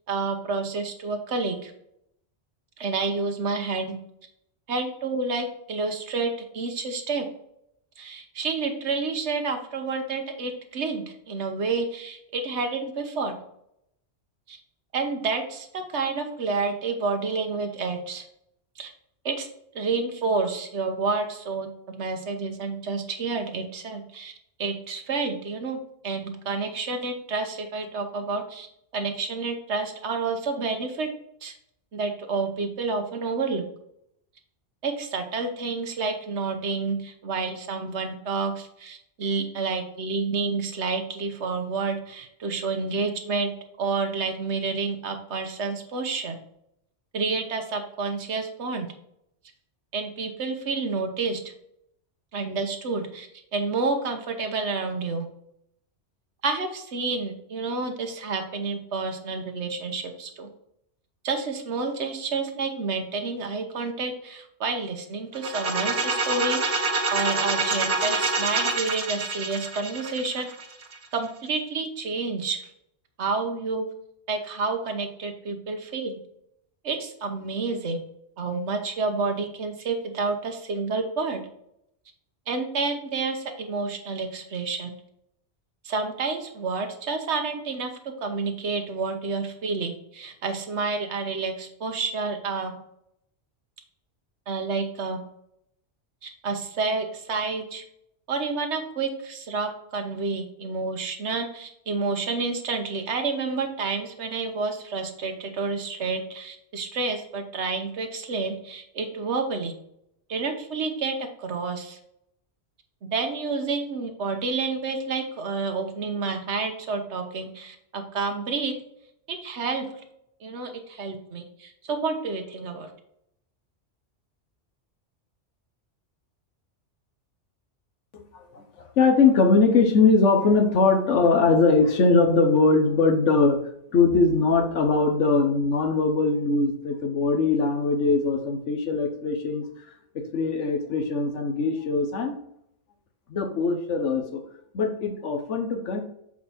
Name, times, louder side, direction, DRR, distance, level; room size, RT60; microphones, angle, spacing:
voice 1, 0.1-1.7 2.8-4.0 4.7-7.3 8.0-13.3 14.5-14.6 14.9-18.2 18.8-18.9 19.2-19.5 19.7-24.3 24.6-25.8 26.0-28.7 28.9-31.1 31.4-31.5 31.9-33.6 34.8-46.4 47.1-48.9 49.9-51.4 52.3-55.3 56.4-60.5 61.2-70.5 71.1-72.6 73.2-73.9 74.3-76.2 76.8-78.0 78.4-81.4 82.5-85.0 85.8-92.8 94.5-95.2 96.2-97.8 98.3-109.7 110.3-112.0 113.1-118.7 119.3-119.9 120.4-122.9, right 4 dB, 70° right, 5 dB, 1.4 m, -29 dB
sound 1, 65.3-71.2, right 3 dB, 90° right, 1.6 m, -26 dB
voice 2, 128.1-133.6 133.9-139.7 140.1-142.4 143.3-144.4 144.7-146.0, left 4 dB, 85° left, 5 dB, 1.3 m, -21 dB
7.3 x 4.3 x 4.4 m, 0.75 s
omnidirectional pair, 1.2 m